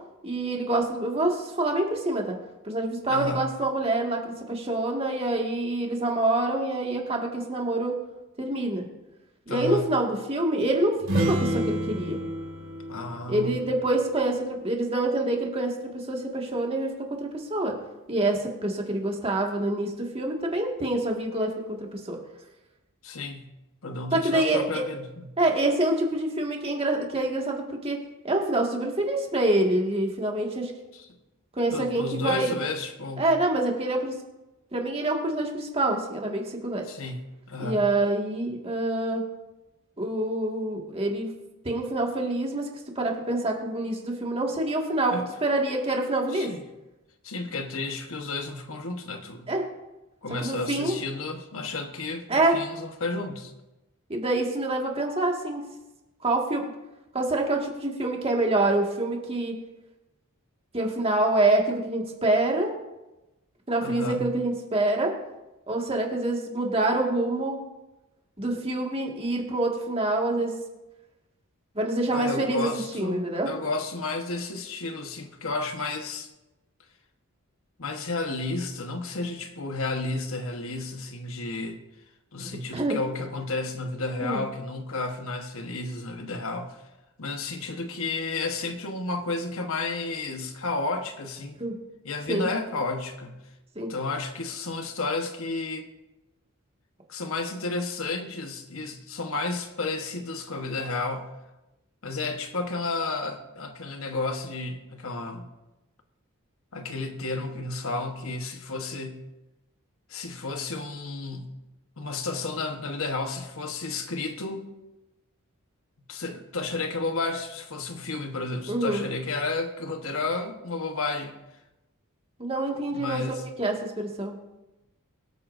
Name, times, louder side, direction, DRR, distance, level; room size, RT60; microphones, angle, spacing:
voice 1, 0.2-2.4 2.6-8.0 8.4-8.8 9.5-12.2 13.3-17.8 18.1-22.2 24.1-24.7 25.4-28.0 28.2-30.7 31.5-32.6 33.2-34.1 34.7-36.8 37.6-39.2 40.0-41.3 41.6-42.7 43.0-46.5 49.5-49.7 50.4-51.0 52.3-52.6 54.1-55.6 56.2-56.7 57.1-59.6 60.7-62.7 63.7-65.1 65.7-67.6 68.4-70.5 71.8-72.7 72.9-73.5 82.4-83.0 84.2-84.4 91.6-91.8 92.3-92.5 93.8-93.9 118.7-119.0 122.4-123.2 123.6-124.4, right 2 dB, 25° right, 0 dB, 1.9 m, -26 dB
voice 2, 3.1-3.4 9.5-9.9 12.9-13.6 23.0-23.5 23.8-25.4 30.9-31.1 31.7-33.3 36.9-37.2 37.5-37.8 45.1-45.3 46.3-46.6 47.2-49.5 50.2-53.5 63.8-64.3 72.1-76.3 77.8-81.8 82.3-86.8 87.2-91.6 92.0-93.4 93.8-95.9 97.1-101.3 102.0-105.5 106.7-109.2 110.1-111.5 112.0-114.7 116.1-121.3 122.9-123.4, left 3 dB, 70° left, 5 dB, 1.2 m, -32 dB
sound 1, 11.0-14.7, equal, 70° right, 4.2 m, -30 dB
24.0 x 8.4 x 2.6 m, 1.0 s
head